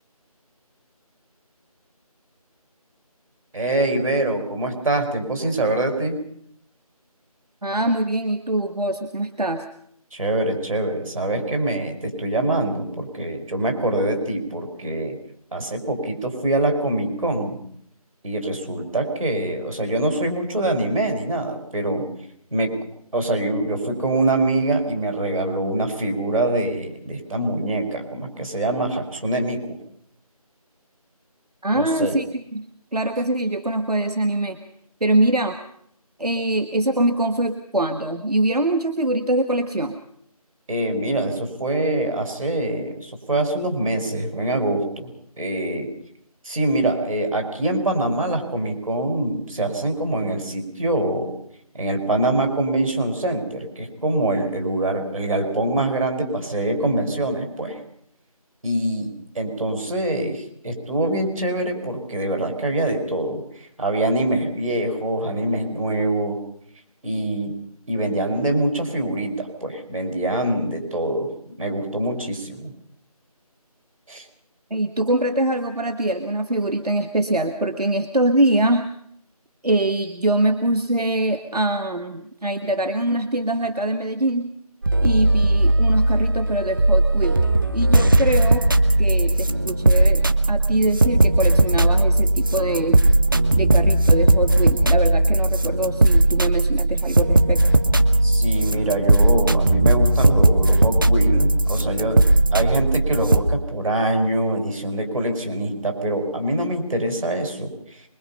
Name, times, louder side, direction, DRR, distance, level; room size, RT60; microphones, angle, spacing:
voice 1, 3.5-6.2 10.1-15.2 15.5-17.6 18.2-22.1 22.5-22.7 23.1-29.8 31.7-32.2 40.7-45.1 45.4-45.9 46.4-51.3 51.7-57.8 58.6-63.4 63.8-66.4 67.0-67.5 67.9-72.7 74.1-74.3 98.2-102.2 102.5-107.7, right 1 dB, 60° right, 5 dB, 5.3 m, -24 dB
voice 2, 7.6-9.7 31.6-32.3 32.5-34.6 35.0-35.6 36.2-40.0 74.7-78.9 79.6-84.5 85.0-87.4 87.7-88.7 89.0-93.0 93.5-97.6, right 1 dB, 85° right, 7 dB, 1.9 m, -23 dB
Dangerous World, 84.8-103.4, right 2 dB, 35° right, 0.9 m, -18 dB
24.0 x 22.5 x 5.7 m, 0.69 s
figure-of-eight pair, 175°, 19 cm